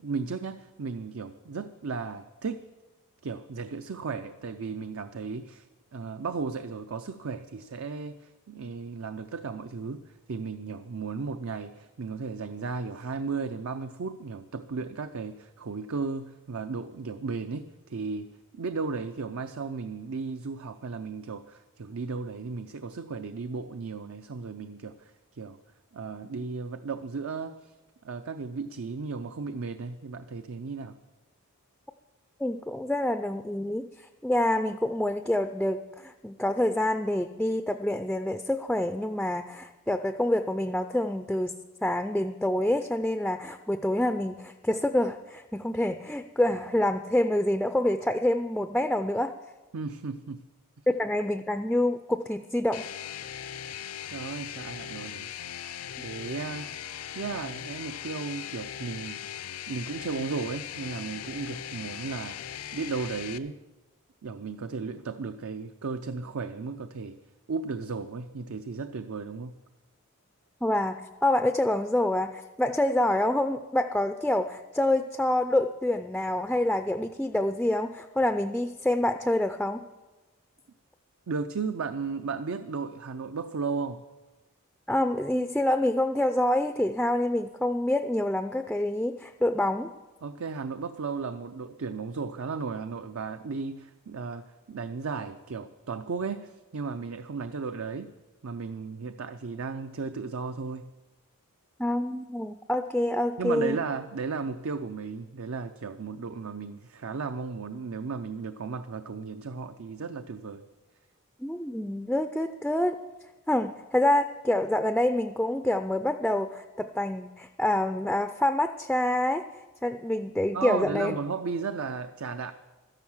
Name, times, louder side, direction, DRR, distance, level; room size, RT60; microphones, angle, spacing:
voice 1, 0.0-2.7 3.2-5.7 5.9-25.6 25.9-27.7 28.0-31.0 49.7-50.4 54.1-55.3 56.0-56.7 57.1-59.2 59.7-62.4 62.7-63.6 64.2-67.2 67.5-69.6 81.3-84.0 90.2-98.1 98.4-100.9 103.4-110.6 120.5-122.5, right 4 dB, 70° right, 9 dB, 0.5 m, -35 dB
voice 2, 32.4-41.5 41.8-49.3 51.0-52.9 70.6-70.9 71.2-79.8 84.9-89.9 101.8-103.8 111.4-113.0 113.5-119.5 119.8-121.2, left 1 dB, 5° left, 8 dB, 0.4 m, -27 dB
sound 1, 52.7-63.4, left 9 dB, 80° left, 0.6 m, -39 dB
13.0 x 11.0 x 7.2 m, 1.2 s
head